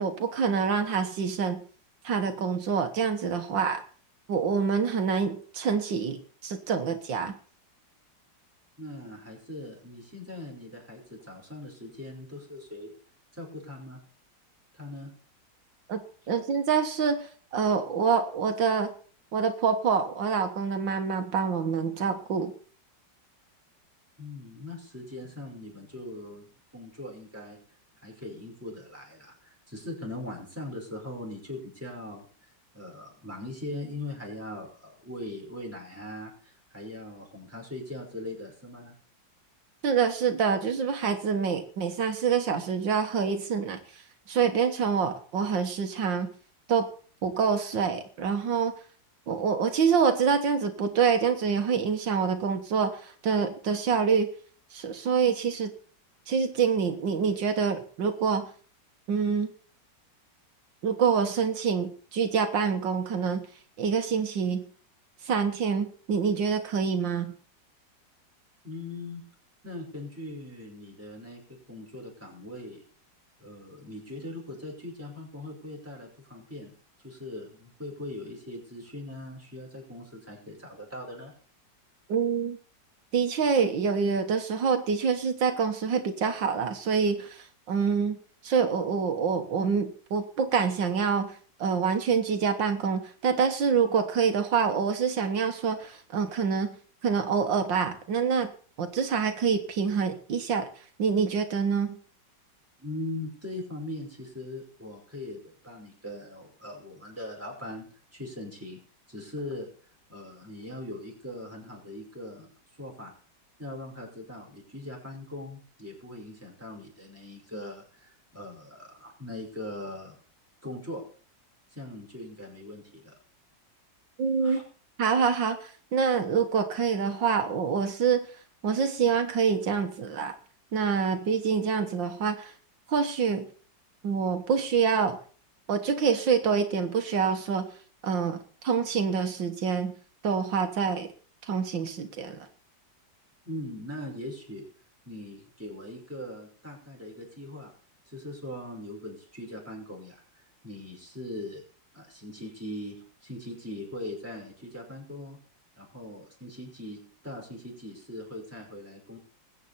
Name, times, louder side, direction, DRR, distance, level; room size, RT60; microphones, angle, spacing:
voice 1, 0.0-1.6 2.0-3.8 4.3-7.3 15.9-16.0 16.3-18.9 19.3-22.5 39.8-44.0 44.3-46.3 46.7-46.9 47.2-48.7 49.3-54.3 54.7-55.7 56.3-58.5 59.1-59.5 60.8-63.5 63.8-64.7 65.2-67.3 82.1-82.6 83.1-91.3 91.6-96.8 97.0-98.5 98.8-100.7 101.0-102.0 124.2-124.6 125.0-128.3 128.6-130.4 130.7-132.5 132.9-133.5 134.0-135.2 135.7-137.7 138.0-139.9 140.2-141.1 141.4-142.5, right 6 dB, 80° right, 6 dB, 2.0 m, -26 dB
voice 2, 8.8-12.9 13.3-14.0 14.7-15.1 24.2-27.6 28.0-32.3 32.7-38.9 68.6-69.2 69.6-72.8 73.4-76.7 77.0-81.3 102.8-107.9 108.1-108.8 109.1-109.7 110.1-112.5 112.8-113.1 113.6-120.2 120.6-121.0 121.7-123.1 124.4-124.6 143.5-144.6 145.1-147.7 148.1-151.6 151.9-155.4 155.8-159.2, left 1 dB, 5° right, -1 dB, 5.3 m, -40 dB
21.0 x 9.0 x 4.2 m, 0.43 s
omnidirectional pair, 2.0 m